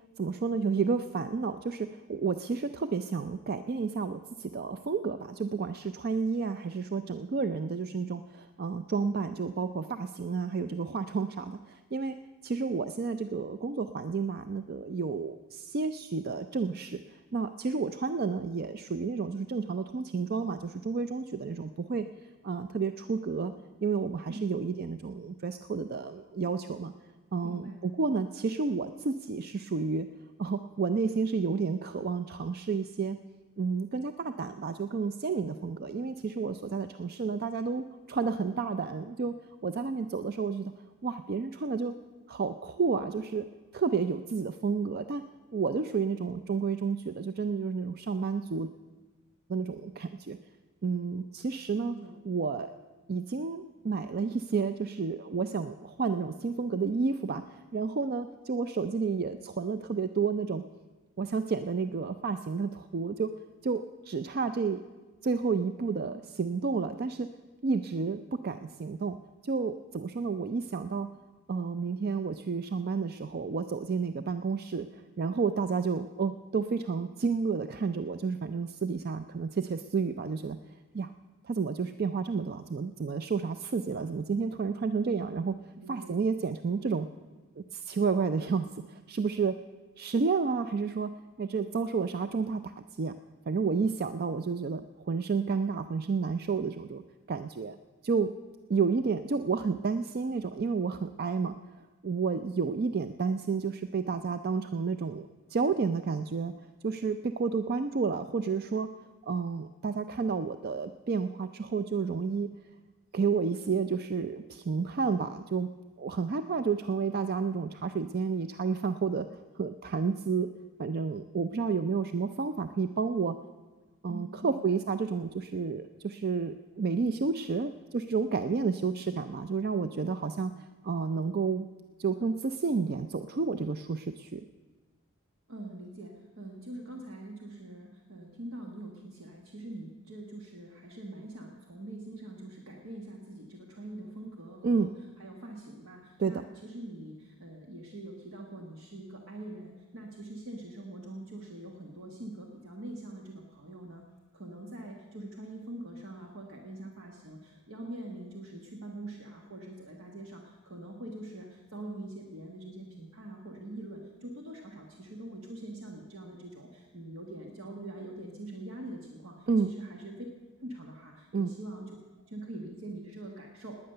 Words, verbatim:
怎么说呢，有一个烦恼，就是我其实特别想改变一下我自己的风格吧，就不管是穿衣啊，还是说整个人的就是那种嗯装扮，就包括发型啊，还有这个化妆啥的。因为其实我现在这个工作环境吧，那个有些许的正式，那其实我穿的呢也属于那种就是正常的通勤装嘛，就是中规中矩的那种，不会啊、呃、特别出格，因为我们还是有一点那种 dress code 的要求嘛。嗯，不过呢，其实我自己是属于，哦，我内心是有点渴望尝试一些，嗯，更加大胆吧，就更鲜明的风格。因为其实我所在的城市呢，大家都穿得很大胆，就我在外面走的时候，我就觉得哇，别人穿的就好酷啊，就是特别有自己的风格。但我就属于那种中规中矩的，就真的就是那种上班族的那种感觉。嗯，其实呢，我已经买了一些就是我想换的那种新风格的衣服吧，然后呢，就我手机里也存了特别多那种我想剪的那个发型的图，就就只差这最后一步的行动了，但是一直不敢行动。就怎么说呢，我一想到呃明天我去上班的时候，我走进那个办公室，然后大家就哦都非常惊愕的看着我，就是反正私底下可能窃窃私语吧，就觉得呀，他怎么就是变化这么多，怎么怎么受啥刺激了，怎么今天突然穿成这样，然后发型也剪成这种奇奇怪怪的样子，是不是失恋了，还是说哎这遭受了啥重大打击啊？反正我一想到我就觉得浑身尴尬，浑身难受的这种感觉，就有一点，就我很担心那种，因为我很矮嘛，我有一点担心就是被大家当成那种焦点的感觉，就是被过度关注了，或者是说嗯，大家看到我的变化之后就容易给我一些就是评判吧，就我很害怕就成为大家那种茶水间里茶余饭后的谈资。反正我不知道有没有什么方法可以帮我嗯克服一下这种就是就是美丽羞耻，就是这种改变的羞耻感吧，就是让我觉得好像嗯、呃、能够就更自信一点，走出我这个舒适区。嗯，理解。嗯，就是刚才就是呃听到你有提起来，其实你这就是还是蛮想从内心上就是改变一下自己这个穿衣的风格，嗯，还有发型吧。对的。那其实你呃也是有提到过你是一个 I 人，那其实现实生活中就是有很多性格比较内向的这个朋友呢，可能在就是穿衣风格上啊，或者改变一下发型，要面临就是去办公室啊，或者是走在大街上，可能会就是遭遇一些别人的这些评判啊，或者是议论，就多多少少其实都会出现像你这样的这种嗯有点焦虑啊，有点精神压力的情况，其嗯实还是非常正常的哈。也嗯。希望就就可以理解你的这个感受。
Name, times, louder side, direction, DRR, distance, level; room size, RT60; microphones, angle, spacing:
voice 1, 0.2-12.2 12.4-17.0 17.3-22.1 22.4-23.5 23.8-26.9 27.3-30.1 30.4-33.2 33.6-39.4 39.6-40.7 41.0-41.9 42.3-43.5 43.7-45.2 45.5-48.7 49.5-50.4 50.8-51.9 52.3-52.7 53.1-60.6 61.2-63.3 63.6-64.8 65.2-67.3 67.6-69.2 69.4-71.1 71.5-80.6 80.9-81.1 81.4-85.6 85.9-87.1 87.6-89.6 90.0-91.1 91.4-93.2 93.5-97.0 97.3-97.8 98.0-98.3 98.7-101.6 102.0-106.5 106.8-108.9 109.2-112.5 113.1-115.7 116.0-119.3 119.6-120.5 120.8-123.4 124.0-131.7 132.0-134.4 144.6-144.9 146.2-146.3 169.5-169.7 171.3-171.5, right 5 dB, 45° right, 10 dB, 0.4 m, -31 dB
voice 2, 27.4-27.8 51.8-52.1 85.2-85.4 85.8-86.2 124.1-124.7 135.5-144.9 145.2-154.0 154.3-170.2 170.6-171.9 172.3-173.8, right 1 dB, 80° right, 1 dB, 1.4 m, -44 dB
18.0 x 9.6 x 6.7 m, 1.3 s
head